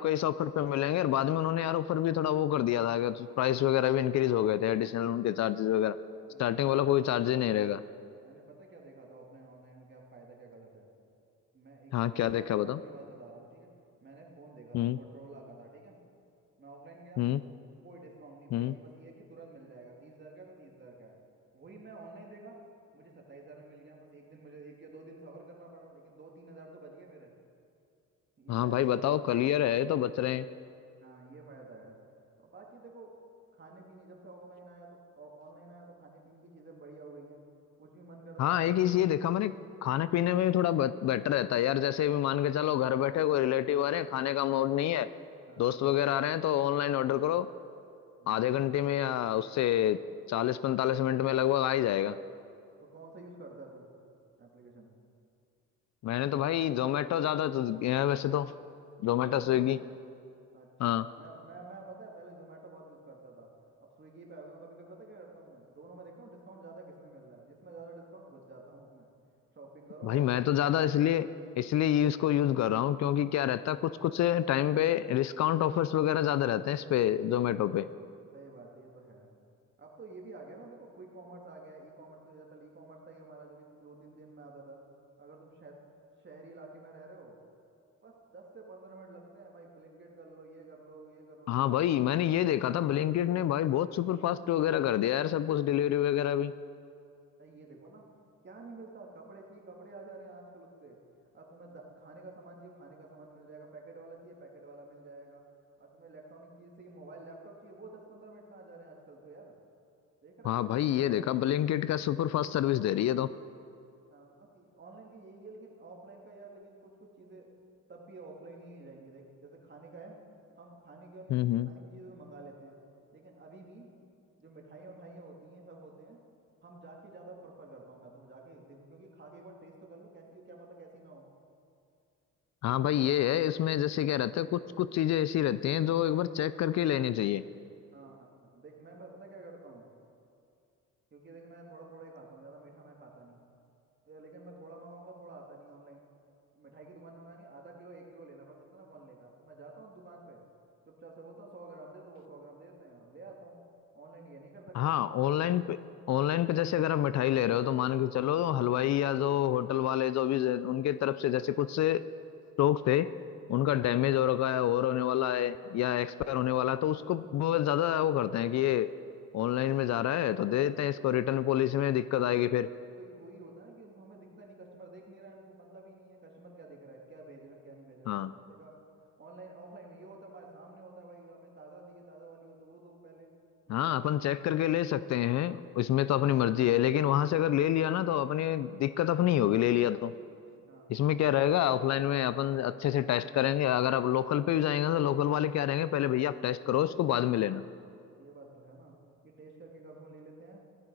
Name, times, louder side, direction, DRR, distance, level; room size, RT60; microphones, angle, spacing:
voice 1, 0.0-6.0 6.4-7.8 11.9-12.8 14.7-15.0 17.2-17.4 18.5-18.7 28.5-30.5 38.4-45.1 45.6-47.5 48.3-50.0 50.3-52.2 56.0-58.5 59.0-59.8 60.8-61.1 70.0-71.3 71.6-77.9 91.5-96.5 110.4-113.3 121.3-121.7 132.6-137.5 154.8-155.8 156.1-162.0 162.6-163.1 163.5-168.9 169.3-172.7 178.1-178.3 183.7-190.1 190.9-197.6, left 12 dB, 65° left, 16 dB, 0.5 m, -27 dB
voice 2, 6.3-6.9 8.2-10.9 11.5-13.7 14.0-16.0 16.6-17.3 17.8-21.2 21.5-22.6 22.9-27.3 28.4-29.1 31.0-32.0 32.4-33.1 33.5-37.4 37.8-38.7 45.5-46.0 48.2-48.5 52.9-53.9 54.4-54.9 59.0-59.6 60.5-63.5 63.8-69.1 69.5-70.6 71.9-72.1 78.3-79.3 79.8-84.8 85.2-85.8 86.2-87.3 88.0-92.0 92.7-93.1 97.4-98.1 98.4-101.0 101.3-105.4 105.8-109.6 110.2-111.3 114.1-117.5 117.9-120.2 120.6-122.8 123.1-123.9 124.4-126.2 126.6-131.3 137.9-139.8 141.1-143.4 144.1-146.1 146.5-150.4 150.9-153.6 153.9-155.0 172.9-178.8 179.2-183.3 183.7-184.1 190.6-191.3 198.0-199.0 199.2-200.6, right 3 dB, 35° right, -1 dB, 2.6 m, -50 dB
15.5 x 12.5 x 4.9 m, 2.5 s
cardioid pair, 90°, 30 cm